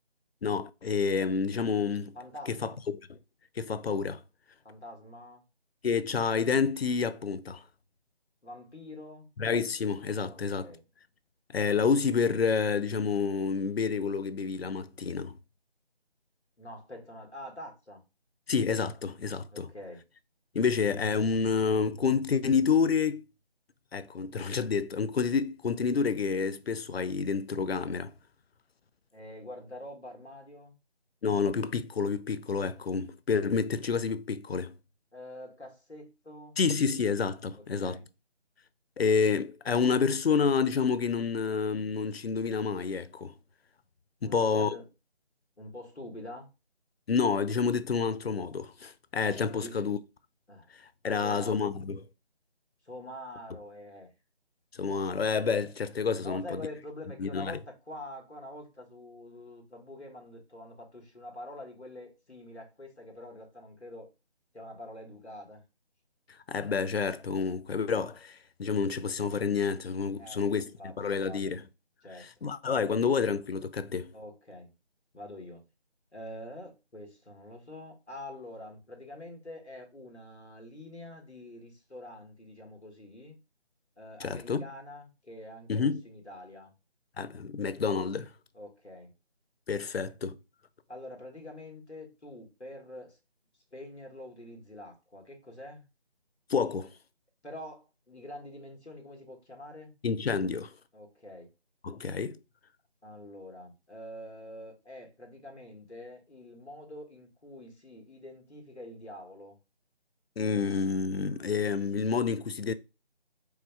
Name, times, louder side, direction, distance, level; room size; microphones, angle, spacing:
voice 1, 0.4-2.2 2.5-2.7 3.6-4.2 5.8-7.6 9.4-10.7 11.5-15.3 18.5-19.7 20.5-23.3 23.9-28.1 31.2-34.7 36.6-38.0 39.0-43.3 44.2-44.8 47.1-50.0 51.0-52.1 54.8-56.6 57.2-57.6 66.5-70.6 71.0-71.6 72.4-74.1 84.2-84.7 85.7-86.0 87.2-88.3 89.7-90.4 96.5-96.9 100.0-100.7 101.8-102.4 110.4-112.7, left 5 dB, 65° left, 0.5 m, -29 dB
voice 2, 2.1-2.8 4.6-5.4 8.4-9.3 10.2-10.8 16.6-18.0 19.5-20.0 29.1-30.7 35.1-36.6 37.5-38.1 44.2-44.9 45.6-46.5 49.5-49.9 50.5-50.7 51.1-51.6 52.8-54.1 56.2-64.1 64.5-65.6 70.2-71.6 72.0-72.3 74.1-74.7 75.1-75.6 76.1-83.4 84.0-86.7 88.5-89.1 90.9-93.2 93.7-95.8 97.4-99.9 100.9-101.5 103.0-109.6, left 1 dB, 85° left, 1.5 m, -46 dB
4.6 x 3.2 x 2.2 m
figure-of-eight pair, 160°, 33 cm